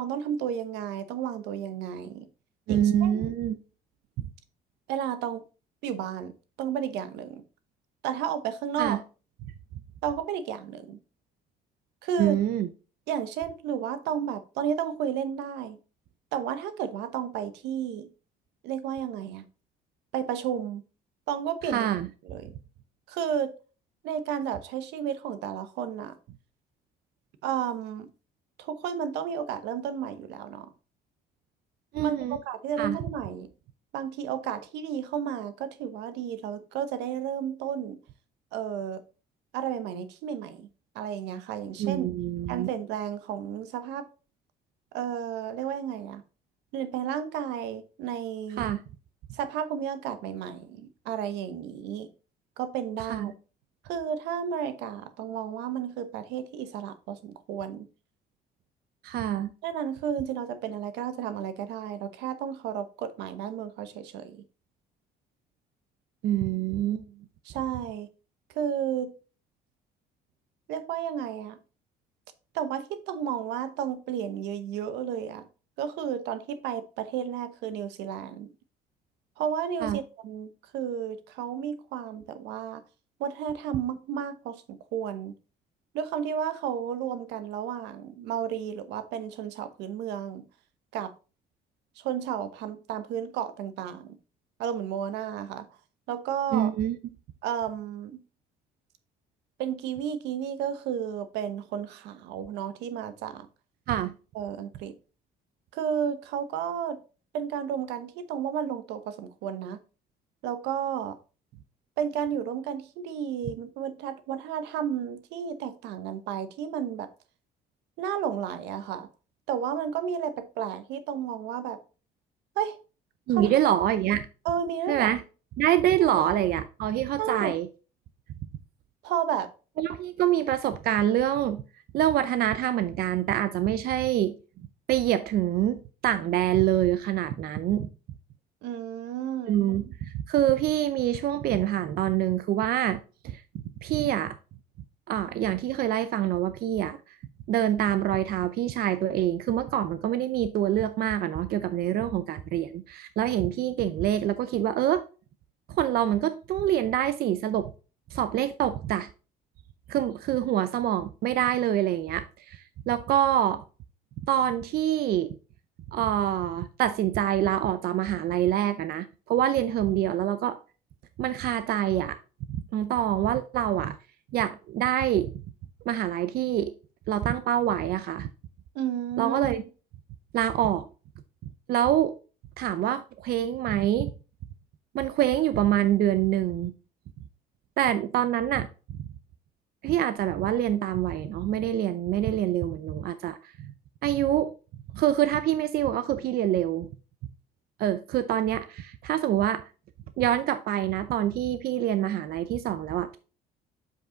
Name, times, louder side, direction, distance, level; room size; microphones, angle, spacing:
voice 1, 0.0-2.3 2.7-3.1 4.9-5.4 5.8-7.4 8.0-9.0 10.0-11.0 12.0-12.4 13.1-15.8 16.3-18.1 18.6-19.4 20.1-20.8 21.3-21.9 22.2-22.5 23.1-23.5 24.0-26.2 27.4-28.1 28.6-30.7 32.0-32.2 32.5-33.5 33.9-38.0 38.5-39.0 39.5-40.7 40.9-42.1 42.5-44.1 44.9-46.2 46.7-48.7 49.3-52.1 52.6-53.3 53.8-57.9 59.6-64.4 67.4-68.1 68.5-69.2 70.7-71.6 72.5-75.5 75.8-78.5 79.4-82.8 83.2-85.3 85.9-90.5 90.9-91.1 92.0-94.2 94.6-95.7 96.1-96.7 97.4-98.2 99.6-103.5 104.3-105.0 105.7-107.0 107.3-109.8 110.4-111.2 112.0-117.1 118.0-119.1 119.5-121.8 122.6-122.8 123.3-123.5 124.4-125.2 126.0-126.1 127.2-127.5 129.0-129.5 138.6-139.6 178.7-179.6, right 9 dB, 90° right, 0.9 m, -32 dB
voice 2, 2.7-3.6 4.2-4.3 8.8-9.0 12.2-12.7 21.7-22.1 31.9-32.4 32.8-33.0 41.8-42.7 48.6-48.8 53.1-53.3 59.0-59.5 66.2-67.0 79.8-80.0 96.5-97.0 103.9-104.1 123.3-124.2 124.9-125.2 125.6-127.7 129.8-131.6 131.9-134.3 134.9-137.9 139.5-143.4 143.8-144.4 145.1-147.0 147.5-155.0 155.7-157.7 158.1-159.1 159.9-163.6 164.3-165.4 165.9-170.6 171.2-172.2 172.5-174.0 174.3-175.3 175.9-176.7 177.1-178.3 179.2-179.6 180.3-180.9 181.7-182.2 182.6-184.1 184.9-186.7 187.8-189.0 189.8-193.7 194.0-194.5 194.9-196.9 197.8-199.6 200.2-203.2, right 12 dB, 65° right, 0.6 m, -26 dB
7.2 x 5.5 x 3.8 m
cardioid pair, 110°, 17 cm